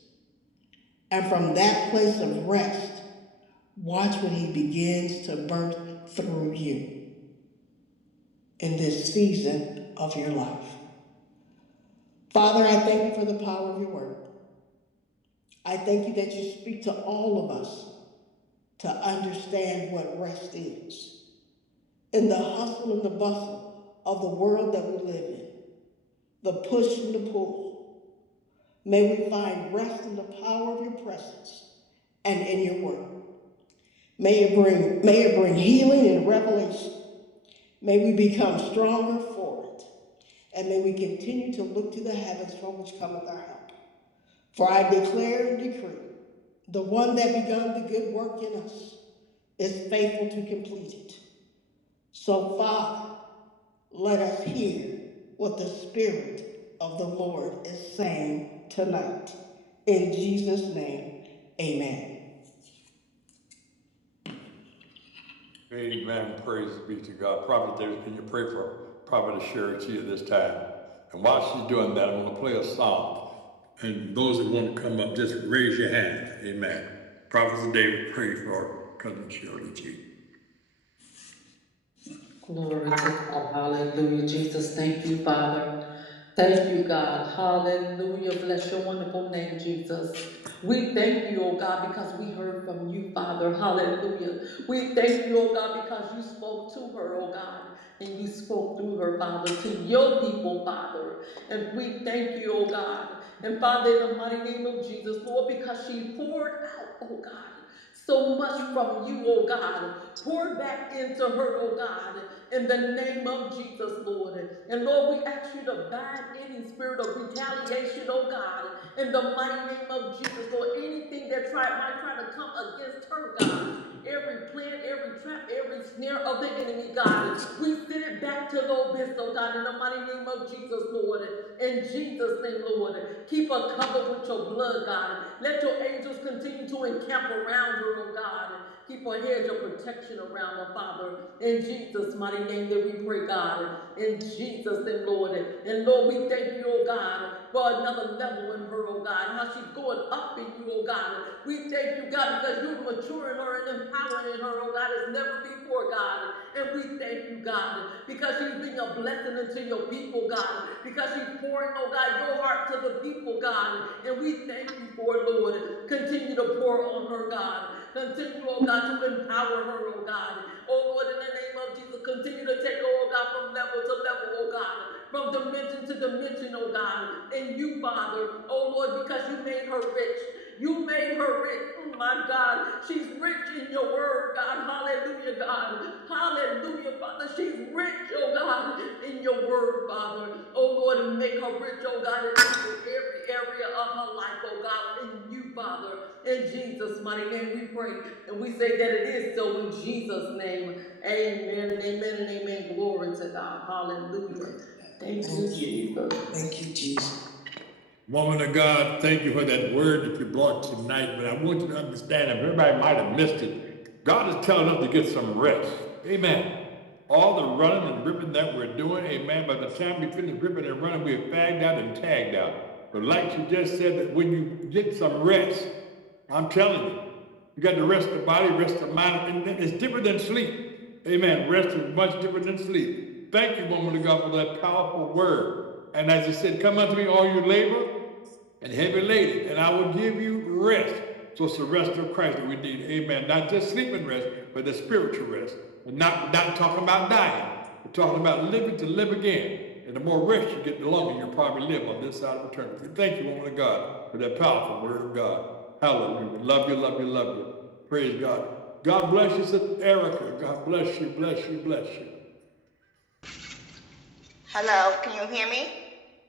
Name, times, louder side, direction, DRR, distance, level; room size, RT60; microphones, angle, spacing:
voice 1, 1.1-2.9 3.8-5.7 6.1-6.8 8.6-9.6 10.0-10.7 12.3-14.1 15.6-17.8 18.8-21.1 22.1-23.6 24.0-25.4 26.4-27.5 28.8-31.6 32.2-33.0 34.2-36.9 37.8-39.5 40.5-43.6 44.6-46.0 46.7-48.9 49.6-51.2 52.1-52.9 53.9-54.9 55.4-56.3 56.8-58.4 58.7-59.1 59.9-61.1 61.6-62.0 64.3-64.4 81.2-81.3 82.1-82.2 90.1-90.2 123.4-123.5 127.0-127.1 204.4-204.5 204.8-205.0 205.2-205.7 206.3-207.1, left 1 dB, 35° left, 3 dB, 0.9 m, -26 dB
voice 2, 65.7-68.7 69.1-70.6 71.1-73.1 73.8-76.9 77.3-78.7 79.0-80.0 82.9-83.1 192.4-192.5 208.1-213.5 214.0-216.5 217.1-222.5 222.9-225.6 226.3-227.0 227.6-230.5 231.0-232.9 233.3-235.5 235.9-237.9 238.6-240.9 241.4-245.5 245.9-247.5 247.9-249.5 249.8-253.8 254.1-255.4 255.8-257.5 257.9-258.4 258.8-262.1, right 3 dB, 85° right, 6 dB, 0.6 m, -24 dB
voice 3, 82.5-90.1 90.5-123.6 124.0-127.2 127.6-131.3 131.6-138.6 138.9-141.1 141.4-143.7 144.0-147.3 147.5-192.5 192.9-196.0 196.2-198.0 198.3-204.7 205.0-206.2, equal, 20° left, 0 dB, 1.1 m, -29 dB
voice 4, 263.2-265.8, equal, ahead, 4 dB, 0.6 m, -28 dB
13.0 x 4.3 x 4.5 m, 1.4 s
head